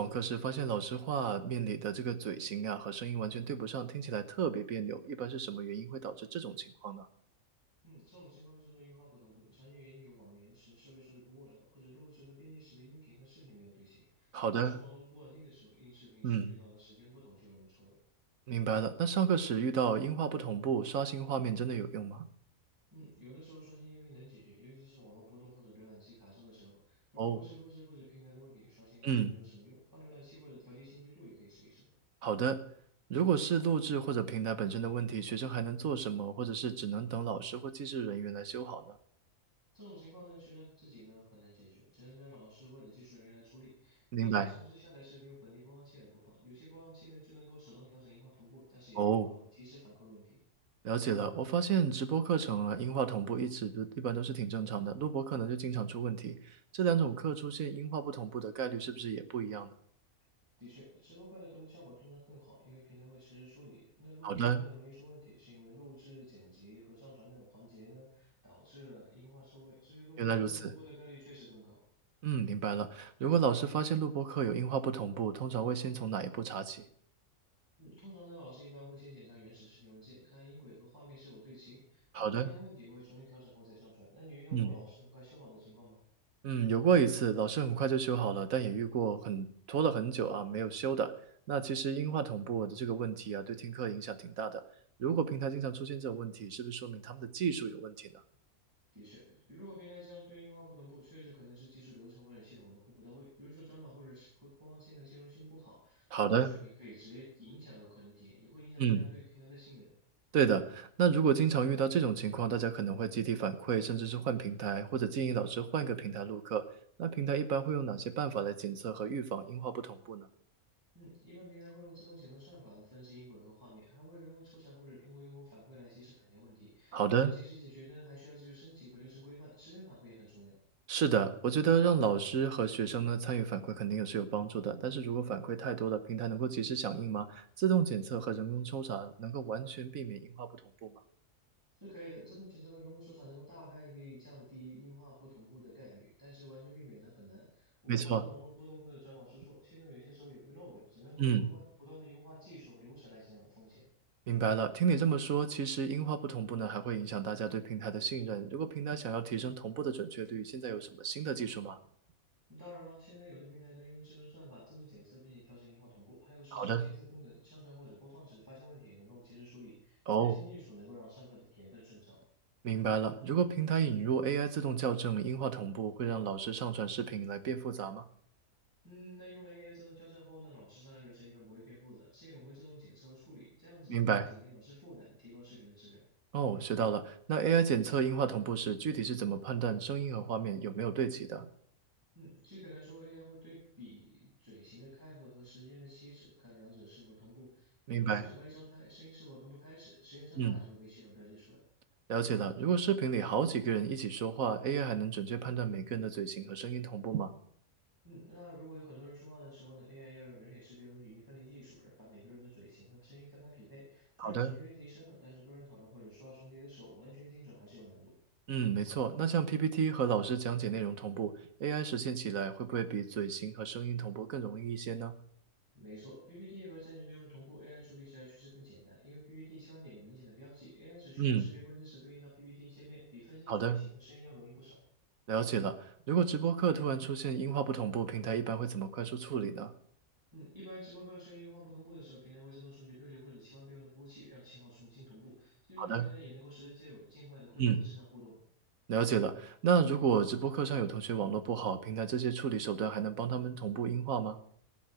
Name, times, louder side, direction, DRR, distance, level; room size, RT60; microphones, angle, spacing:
voice 1, 0.0-7.1 14.3-14.8 16.2-16.6 18.5-22.3 27.2-27.4 29.0-29.3 32.2-32.6 33.1-39.0 44.1-44.5 49.0-49.3 50.8-59.7 64.2-64.6 70.2-70.7 72.2-76.9 82.1-82.5 84.5-84.7 86.4-91.1 91.5-94.6 95.0-98.2 106.1-106.5 108.8-109.1 110.3-116.7 117.0-120.3 126.9-127.3 130.9-140.5 140.8-140.9 147.9-148.2 151.2-151.5 154.3-161.8 166.5-166.9 170.1-170.3 172.6-178.0 183.9-184.3 186.3-191.5 197.9-198.2 200.4-200.6 202.1-207.3 214.2-214.5 218.5-221.3 221.6-225.2 231.2-231.5 233.5-233.8 235.3-239.7 245.8-246.1 247.6-247.8 248.9-254.4, right 7 dB, 65° right, 11 dB, 1.5 m, -32 dB
voice 2, 7.8-18.0 22.9-31.9 39.7-50.4 60.6-71.8 77.8-86.0 98.9-109.9 120.9-130.6 141.7-153.9 162.5-172.2 178.8-186.0 192.2-201.6 208.0-218.1 225.7-234.8 240.3-248.4, equal, 15° right, -8 dB, 7.1 m, -52 dB
18.5 x 7.8 x 6.4 m, 0.64 s
omnidirectional pair, 1.5 m